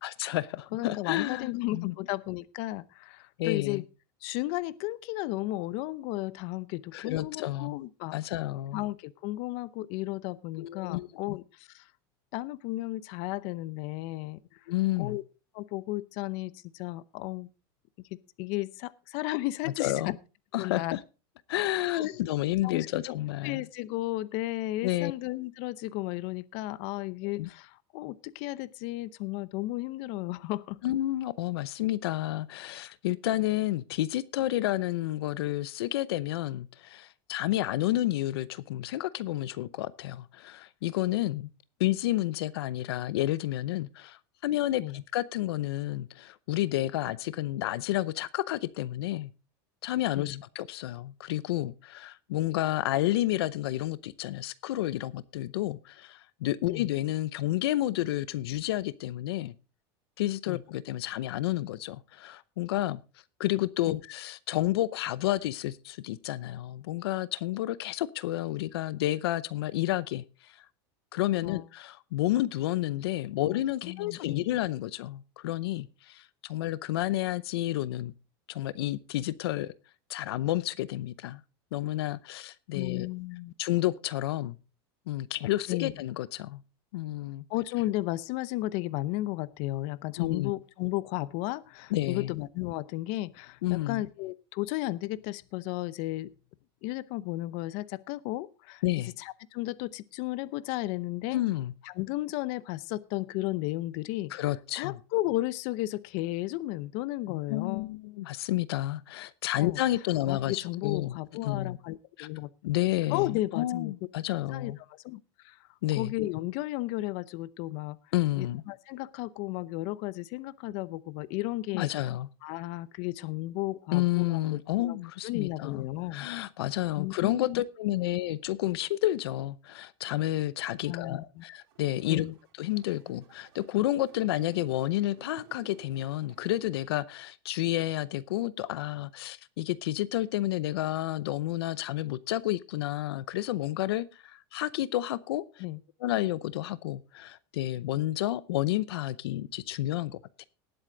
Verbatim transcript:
맞아요. 저는 더 완화된 것만 보다 보니까 또 예. 이제 중간에 끊기가 너무 어려운 거예요. 다음 게 또 그렇죠. 궁금하고 막 맞아요. 다음 게 궁금하고 이러다 보니까 어 음. 나는 분명히 자야 되는데 어 음. 이것만 보고 있자니 진짜 어 이게 이게 사 사람이 살찌지 맞아요. 않는구나. 너무 힘들죠 정신도 정말. 피폐해지고 네 네. 일상도 힘들어지고 막 이러니까 아 이게 음. 어 어떻게 해야 될지 정말 너무 힘들어요. 음 어 맞습니다. 일단은 디지털이라는 거를 쓰게 되면 잠이 안 오는 이유를 조금 생각해 보면 좋을 것 같아요. 이거는 의지 문제가 아니라 예를 들면은 화면의 네. 빛 같은 거는 우리 뇌가 아직은 낮이라고 착각하기 때문에 잠이 안 올 네. 수밖에 없어요. 그리고 뭔가 알림이라든가 이런 것도 있잖아요. 스크롤 이런 것들도 뇌 우리 네. 뇌는 경계 모드를 좀 유지하기 때문에 디지털을 네. 보게 되면 잠이 안 오는 거죠. 뭔가 그리고 또 네. 정보 과부하도 있을 수도 있잖아요. 뭔가 정보를 계속 줘요, 우리가 뇌가 정말 일하게. 그러면은 어. 몸은 누웠는데 머리는 어 계속 네. 일을 하는 거죠. 그러니 정말로 '그만해야지.'로는 정말 이 디지털 잘 안 멈추게 됩니다. 너무나 네 음. 중독처럼 음 계속 쓰게 네. 되는 거죠. 음. 어 저 근데 말씀하신 거 되게 맞는 것 같아요. 약간 음. 정보 정보 과부하 이것도 네. 맞는 것 같은 게 음. 약간 이게 도저히 안 되겠다 싶어서 이제 휴대폰 보는 걸 살짝 끄고 이제 네. '잠에 좀 더 또 집중을 해 보자.' 이랬는데 음. 방금 전에 봤었던 그런 내용들이 그렇죠. 자꾸 머릿속에서 계속 맴도는 거예요. 음 맞습니다. 어. 잔상이 또 아 남아 그게 정보 가지고 과부하랑 음. 관련이 있는 것 같아요. 어 네. 네 어 맞아요. 그 잔상이 맞아요. 남아서 네. 거기에 연결, 연결해 가지고 또 막 음. 이상한 생각하고 막 여러 가지 생각하다 보고 막 이런 게 맞아요. 아 그게 정보 과부하하고 음. 어 저랑 관련이 있나 그렇습니다. 보네요. 맞아요. 그런 음. 것들 때문에 쪼금 힘들죠. 잠을 자기가 아 네 네. 이루기가 또 힘들고. 근데 고런 것들 만약에 원인을 파악하게 되면 그래도 내가 주의해야 되고 또 '아 이게 디지털 때문에 내가 너무나 잠을 못 자고 있구나.' 그래서 뭔가를 하기도 하고 네. 해결하려고도 하고 네 먼저 원인 파악이 이제 중요한 것 같아요.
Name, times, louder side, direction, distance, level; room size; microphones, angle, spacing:
voice 1, 0.0-2.0 3.4-3.8 6.9-7.8 8.1-8.8 10.6-11.4 14.7-15.2 19.8-20.2 20.5-21.0 21.5-23.6 24.8-25.1 27.4-27.5 30.8-41.5 41.8-49.3 49.8-59.5 60.2-63.0 63.4-70.6 71.1-78.1 78.5-79.7 80.1-81.4 81.7-83.1 83.6-84.6 85.1-86.6 86.9-87.4 90.2-90.5 91.9-92.4 93.6-94.0 98.8-99.1 101.3-101.7 104.3-105.0 107.3-111.2 111.4-111.8 112.2-112.3 112.6-114.8 115.8-116.1 118.1-118.6 121.7-122.3 123.9-125.8 126.1-132.3 132.6-145.6 146.0-150.4, left 15 dB, 90° left, 0.7 m, -30 dB
voice 2, 0.7-3.8 4.2-8.1 8.7-11.9 12.3-14.4 15.0-15.2 15.5-17.5 18.4-20.1 20.5-21.0 22.0-22.3 22.6-23.1 23.4-30.8 44.8-45.0 50.1-50.4 56.6-56.9 60.5-60.6 63.9-64.0 71.4-71.6 73.4-74.4 82.7-83.5 85.7-85.9 87.5-96.3 96.8-98.8 99.2-101.4 101.8-104.3 104.7-107.9 109.6-109.8 110.3-112.5 113.1-113.9 114.5-118.0 118.4-121.9 122.4-124.4 124.7-125.0 125.2-126.3 127.0-127.6 130.9-131.4 132.1-132.3 145.6-145.8, left 18 dB, 55° left, 0.7 m, -34 dB
sound 1, 131.4-136.7, right 8 dB, 80° right, 2.8 m, -54 dB
18.5 x 8.0 x 3.9 m
supercardioid pair, 145°, 13 cm